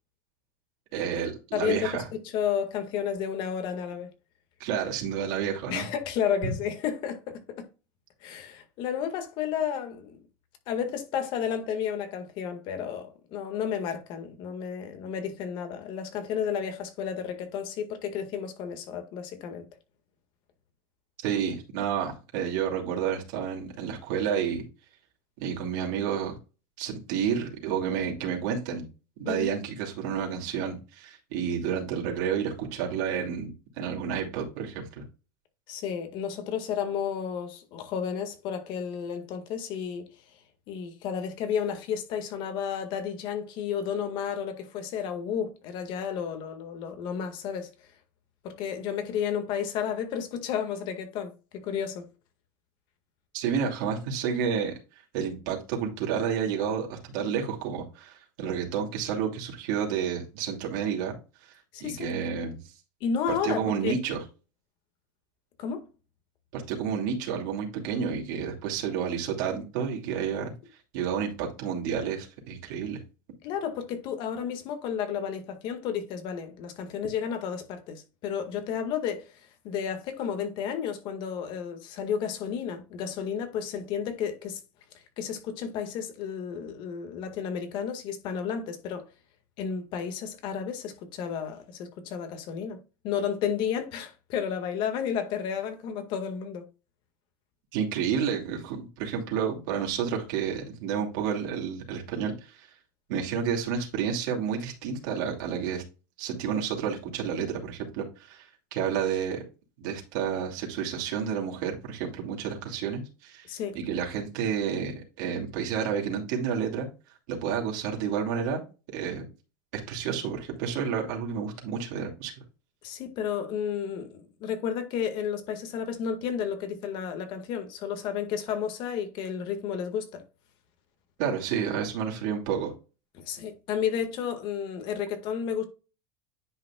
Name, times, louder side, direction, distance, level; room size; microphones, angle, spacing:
voice 1, 0.9-2.0 4.6-5.9 21.2-24.6 25.4-26.4 26.8-28.9 29.2-35.0 53.3-54.7 55.1-61.1 61.8-62.6 63.3-64.2 66.5-70.5 70.9-73.0 97.7-102.7 103.1-105.8 106.2-109.4 109.8-113.5 113.7-116.9 117.3-118.6 118.9-119.3 119.7-122.3 131.2-132.7, right 7 dB, 65° right, 2.7 m, -30 dB
voice 2, 1.5-4.1 5.7-7.7 8.2-10.2 10.7-19.7 29.2-29.5 35.7-40.0 40.7-47.7 48.4-52.1 61.7-62.1 63.0-64.0 65.6-65.8 73.4-79.3 79.6-84.6 85.2-89.1 89.6-92.8 93.0-96.6 113.5-113.8 122.8-130.2 133.1-135.6, left 8 dB, 50° left, 1.9 m, -32 dB
9.9 x 5.5 x 2.4 m
supercardioid pair, 140°, 10 cm